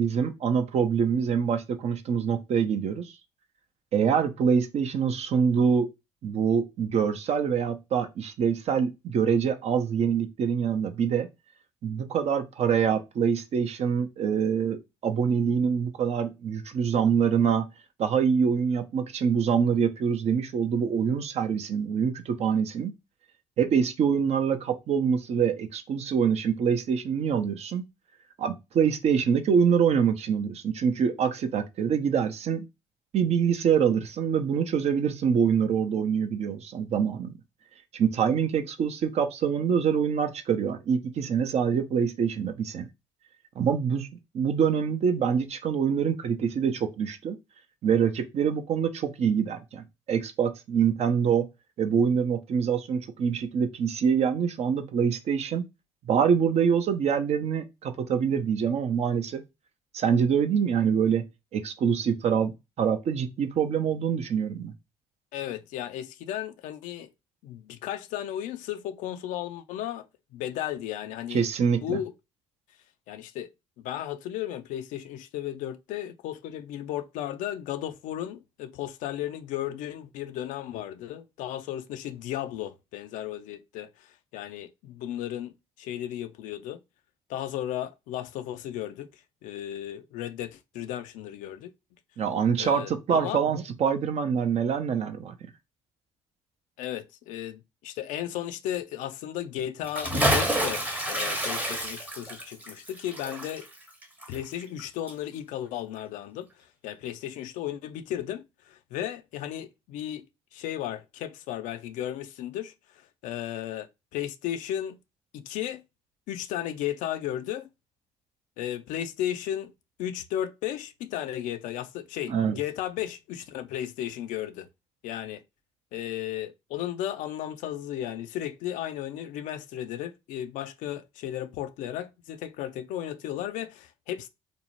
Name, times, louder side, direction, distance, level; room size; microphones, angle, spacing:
voice 1, 0.0-3.1 3.9-5.9 6.2-11.3 11.8-17.6 18.0-22.9 23.6-27.8 28.4-32.6 33.1-37.3 37.9-42.9 43.6-44.1 44.3-47.4 47.8-51.5 51.8-55.6 56.1-59.4 59.9-61.2 61.5-64.7 71.3-72.0 92.2-95.3 122.3-122.6, right 7 dB, 50° right, 0.5 m, -25 dB
voice 2, 65.3-67.1 67.4-70.1 70.3-71.4 71.8-72.1 73.1-73.5 73.8-86.8 87.3-91.7 92.6-93.4 96.8-103.7 104.3-106.5 106.8-110.3 110.5-115.0 115.3-115.8 116.3-117.7 118.6-119.7 120.0-124.7 125.0-125.4 125.9-134.3, left 11 dB, 65° left, 0.4 m, -35 dB
Bathtub (filling or washing) / Splash splatter, 99.8-104.8 105.1-105.2, equal, 10° right, 0.8 m, -28 dB
2.6 x 2.0 x 2.9 m
hypercardioid pair, 55°, 14 cm